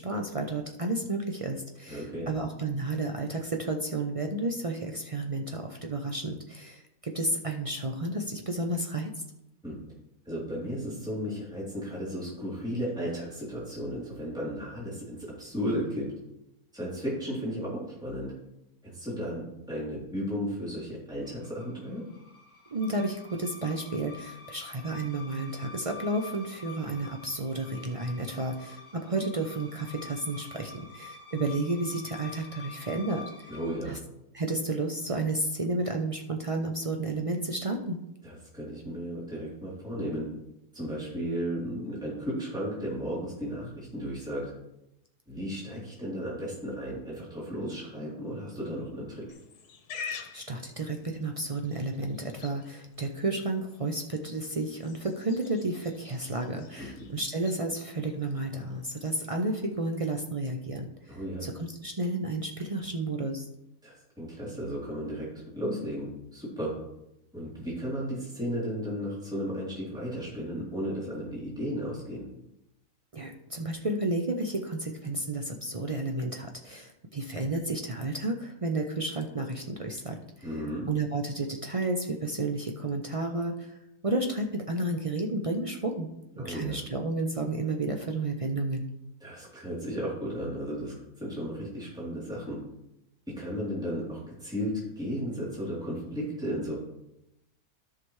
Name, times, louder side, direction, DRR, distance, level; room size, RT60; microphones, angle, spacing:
voice 1, 0.0-9.1 22.7-33.5 33.9-34.0 34.3-38.0 50.1-63.5 73.1-80.5 80.9-83.8 84.0-86.1 86.4-88.9, right 2 dB, 60° right, 3 dB, 0.3 m, -32 dB
voice 2, 1.9-2.4 9.6-9.8 10.2-16.1 16.7-18.3 18.8-22.0 33.5-34.0 38.2-40.3 40.7-44.4 45.3-49.2 56.8-57.1 61.1-61.5 63.8-65.3 65.5-66.7 67.3-72.3 80.4-80.8 86.4-86.8 89.2-90.9 91.2-92.6 93.4-96.7, equal, 5° right, -8 dB, 3.1 m, -34 dB
sound 1, 21.2-33.9, left 4 dB, 45° left, 2.6 m, -47 dB
Livestock farm animals working animals, 49.3-60.1, left 6 dB, 90° left, 1.4 m, -48 dB
13.0 x 5.8 x 3.2 m, 0.87 s
omnidirectional pair, 1.6 m